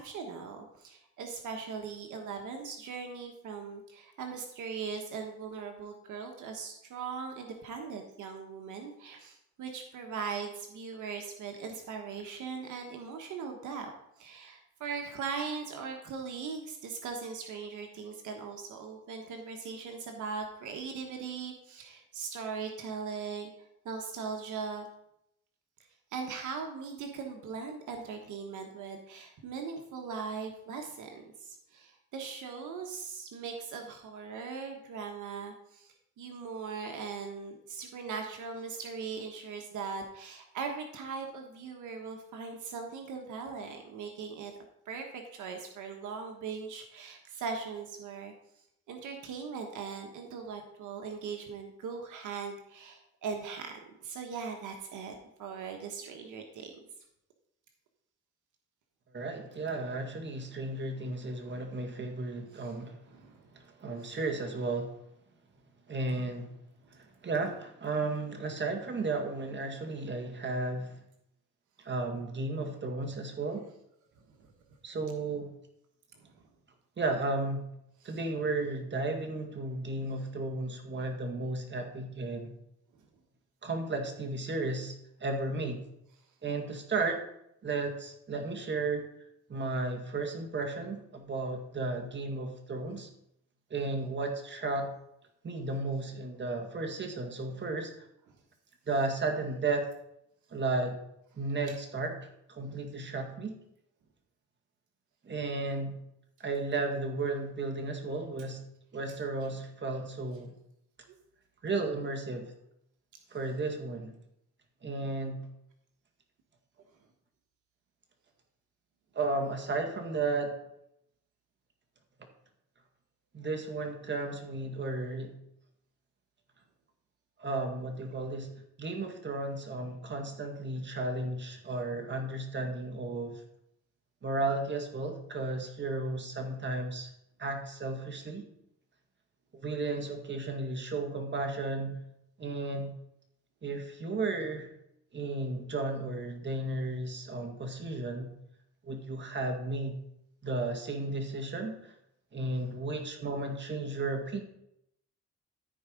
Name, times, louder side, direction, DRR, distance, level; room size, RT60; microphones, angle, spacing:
voice 1, 0.0-13.9 14.2-24.9 26.1-44.5 44.9-48.3 48.9-56.8 62.6-62.7 63.1-63.4 64.0-64.2 76.2-76.3 78.0-78.2 101.7-101.8 102.6-102.8 111.1-111.2 152.5-152.6, right 5 dB, 80° right, 3 dB, 1.4 m, -40 dB
voice 2, 59.1-63.0 63.5-65.0 65.9-66.5 67.0-71.0 71.8-73.7 74.8-75.5 77.0-77.7 78.0-82.6 83.6-84.9 85.2-85.8 86.4-87.2 87.6-89.1 89.5-93.1 93.7-94.9 95.4-97.9 98.9-99.9 100.5-101.0 101.4-102.1 102.5-103.6 105.2-106.0 106.4-108.6 108.9-110.5 111.6-112.5 113.3-114.1 114.8-115.5 119.1-120.6 123.3-125.3 127.4-133.4 134.2-137.1 137.4-138.5 139.5-142.0 142.4-142.9 143.6-144.7 145.1-148.3 148.8-150.0 150.4-151.9 152.3-154.4, right 2 dB, 35° right, 4 dB, 2.0 m, -34 dB
13.5 x 4.7 x 5.2 m, 0.77 s
cardioid pair, 90°, 30 cm